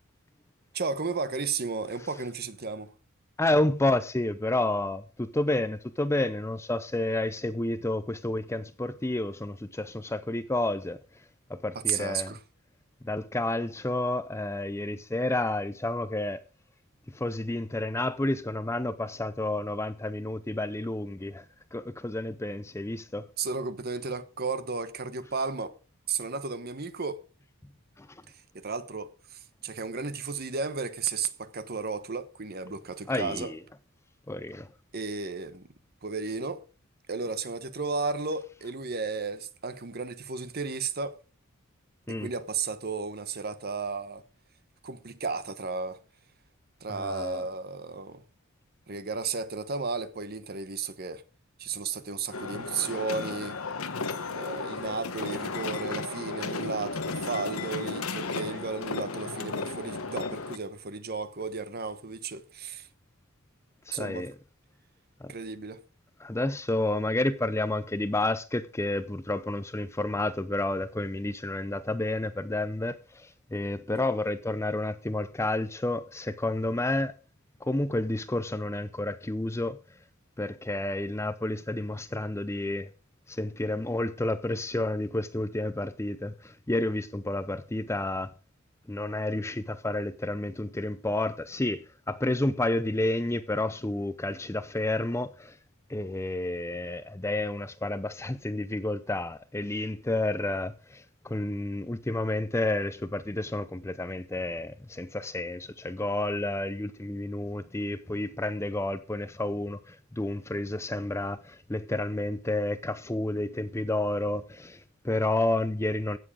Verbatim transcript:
Ciao, come va carissimo? È un po' che non ci sentiamo. Eh, un po' sì, però tutto bene, tutto bene. Non so se hai seguito questo weekend sportivo, sono successe un sacco di cose, a Pazzesco. partire dal calcio. Eh, ieri sera, diciamo che i tifosi di Inter e Napoli, secondo me, hanno passato novanta minuti belli lunghi. Co- cosa ne pensi? Hai visto? Sono completamente d'accordo al cardiopalma. Sono andato da un mio amico e tra l'altro c'è che è un grande tifoso di Denver che si è spaccato la rotula, quindi è bloccato in casa Ai, poverino. e poverino. E allora siamo andati a trovarlo e lui è anche un grande tifoso interista e quindi ha Mm. passato una serata complicata tra, Ah, tra... perché gara sette è andata male, poi l'Inter hai visto che ci sono state un sacco di emozioni, eh, il Napoli, il rigore alla fine annullato per fallo, l'Inter che il gol annullato alla fine per fuori, no, per, cos'è, per fuori gioco di Arnautovic, insomma, sai. incredibile. Adesso magari parliamo anche di basket, che purtroppo non sono informato, però da come mi dici non è andata bene per Denver. Eh, però vorrei tornare un attimo al calcio. Secondo me, comunque il discorso non è ancora chiuso, perché il Napoli sta dimostrando di sentire molto la pressione di queste ultime partite. Ieri ho visto un po' la partita, non è riuscita a fare letteralmente un tiro in porta. Sì, ha preso un paio di legni, però su calci da fermo e- ed è una squadra abbastanza in difficoltà e l'Inter eh, con- ultimamente le sue partite sono completamente senza senso, cioè gol gli ultimi minuti, poi prende gol, poi ne fa uno, Dumfries sembra letteralmente Cafu dei tempi d'oro, però ieri non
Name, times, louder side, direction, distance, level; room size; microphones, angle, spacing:
voice 1, 0.7-2.9 11.7-12.4 23.4-25.7 26.1-27.2 28.5-33.5 34.9-35.7 36.0-36.6 37.1-41.2 42.1-44.2 44.8-46.0 46.8-48.2 48.9-51.2 51.6-53.6 54.2-62.9 63.9-64.3 65.3-65.8 73.9-74.1, right 4 dB, 45° right, 1.0 m, -34 dB
voice 2, 3.4-11.0 11.5-12.3 13.0-16.4 17.1-21.5 21.7-23.3 28.0-28.2 33.1-33.6 34.3-34.7 42.1-42.3 46.9-47.4 63.9-64.3 65.2-65.3 66.2-77.2 77.6-79.8 80.4-82.9 83.3-88.3 88.9-95.6 95.9-116.2, left 2 dB, 10° left, 0.5 m, -30 dB
sound 1, 52.3-60.6, left 3 dB, 75° left, 1.2 m, -34 dB
16.0 x 7.5 x 4.9 m
head